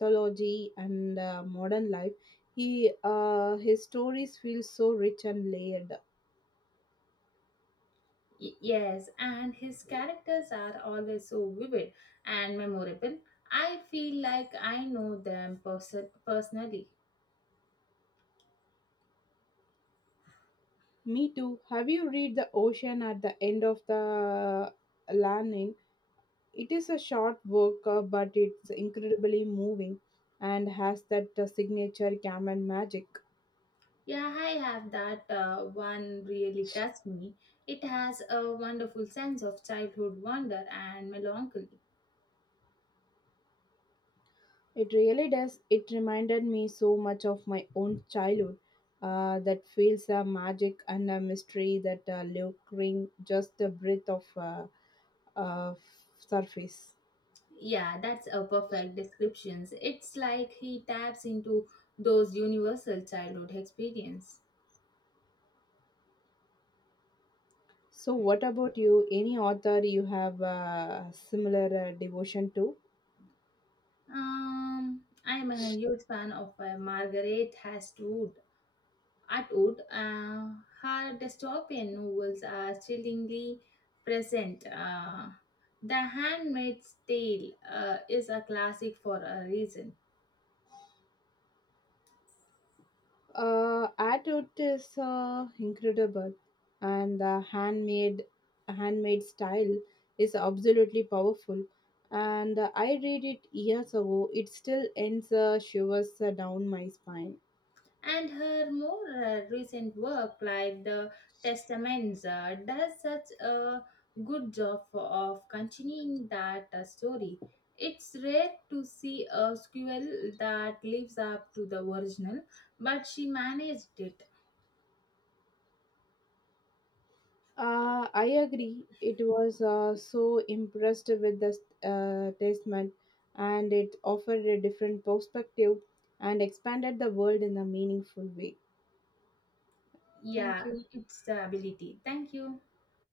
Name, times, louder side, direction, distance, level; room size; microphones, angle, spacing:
voice 1, 0.0-6.0 21.1-24.7 25.1-25.7 26.5-30.0 30.4-33.0 36.7-36.8 44.8-48.6 49.0-54.7 55.4-55.8 56.3-56.8 68.0-72.7 75.6-75.7 90.7-90.9 93.3-96.3 96.8-98.2 98.7-99.8 100.2-101.7 102.1-107.4 127.6-132.9 133.3-135.8 136.2-138.5 140.4-140.8, left 1 dB, 25° left, 0.6 m, -30 dB
voice 2, 8.4-13.2 13.5-16.9 20.3-20.4 34.1-37.3 37.7-41.7 47.9-48.0 57.5-64.2 74.1-78.3 79.3-83.6 84.1-85.4 85.8-86.8 87.1-89.9 108.0-113.9 114.2-117.4 117.8-124.1 140.2-142.6, left 2 dB, 85° left, 1.1 m, -34 dB
2.5 x 2.3 x 2.9 m
wide cardioid pair, 130°, 18 cm